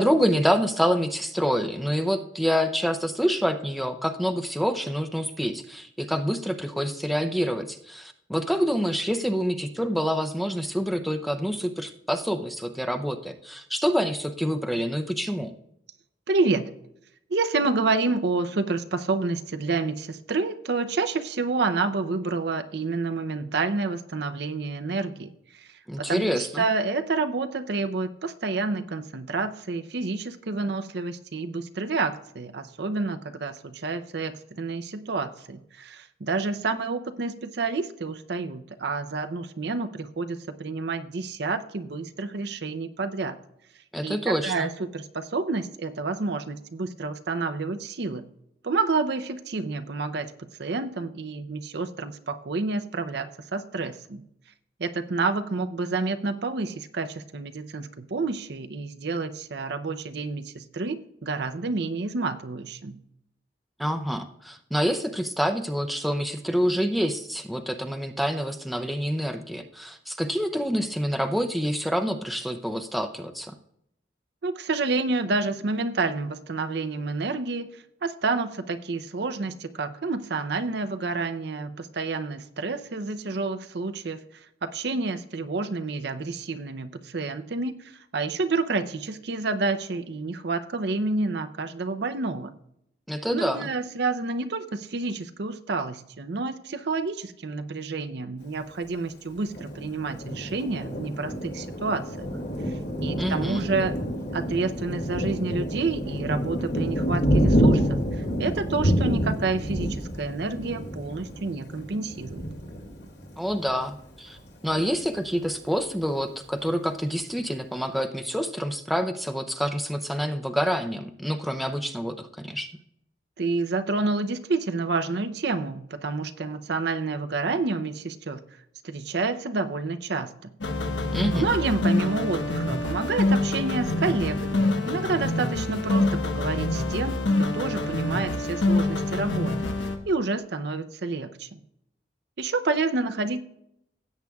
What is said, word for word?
Подруга недавно стала медсестрой, ну и вот я часто слышу от нее, как много всего вообще нужно успеть и как быстро приходится реагировать. Вот как думаешь, если бы у медсестер была возможность выбрать только одну суперспособность вот для работы, что бы они все-таки выбрали, ну и почему? Привет! Если мы говорим о суперспособности для медсестры, то чаще всего она бы выбрала именно моментальное восстановление энергии, потому что Интересно. эта работа требует постоянной концентрации, физической выносливости и быстрой реакции, особенно когда случаются экстренные ситуации. Даже самые опытные специалисты устают, а за одну смену приходится принимать десятки быстрых решений подряд. Это И такая точно. суперспособность, это возможность быстро восстанавливать силы, помогла бы эффективнее помогать пациентам и медсестрам спокойнее справляться со стрессом. Этот навык мог бы заметно повысить качество медицинской помощи и сделать а, рабочий день медсестры гораздо менее изматывающим. Ага. Ну а если представить, вот, что у медсестры уже есть вот это моментальное восстановление энергии, с какими трудностями на работе ей все равно пришлось бы вот сталкиваться? Но, к сожалению, даже с моментальным восстановлением энергии останутся такие сложности, как эмоциональное выгорание, постоянный стресс из-за тяжелых случаев, общение с тревожными или агрессивными пациентами, а еще бюрократические задачи и нехватка времени на каждого больного. Это да. Многое связано не только с физической усталостью, но и с психологическим напряжением, необходимостью быстро принимать решения в непростых ситуациях. И к тому Мгм. же ответственность за жизни людей и работа при нехватке ресурсов– это то, что никакая физическая энергия полностью не компенсирует. О, да. Ну а есть ли какие-то способы, вот, которые как-то действительно помогают медсестрам справиться, вот, скажем, с эмоциональным выгоранием? Ну, кроме обычного отдыха, конечно. Ты затронула действительно важную тему, потому что эмоциональное выгорание у медсестер встречается довольно часто. Мгм. Многим, помимо отдыха, помогает общение с коллегами. Иногда достаточно просто поговорить с тем, кто тоже понимает все сложности работы, и уже становится легче. Еще полезно находить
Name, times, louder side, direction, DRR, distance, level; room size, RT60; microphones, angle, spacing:
voice 1, 0.0-15.5 25.9-26.6 43.9-44.7 63.8-73.5 93.1-93.7 103.2-103.7 113.4-114.4 114.6-122.7 131.1-131.5, equal, ahead, 5 dB, 0.5 m, -27 dB
voice 2, 16.3-16.7 17.3-25.7 26.0-43.4 44.0-48.2 48.6-50.3 50.6-54.2 54.8-63.0 74.4-84.2 84.6-87.8 88.1-92.5 93.3-102.3 102.7-102.8 103.0-103.9 104.3-108.0 108.4-112.5 123.4-128.4 128.8-130.3 131.3-139.7 140.1-141.5 142.4-143.4, right 3 dB, 65° right, 10 dB, 0.6 m, -29 dB
Thunder, 99.5-113.9 114.3-114.5 114.8-115.4, equal, 65° left, 2.4 m, -28 dB
sound 1, 130.6-140.0, left 2 dB, 90° left, 1.3 m, -26 dB
16.5 x 8.2 x 2.3 m, 0.76 s
head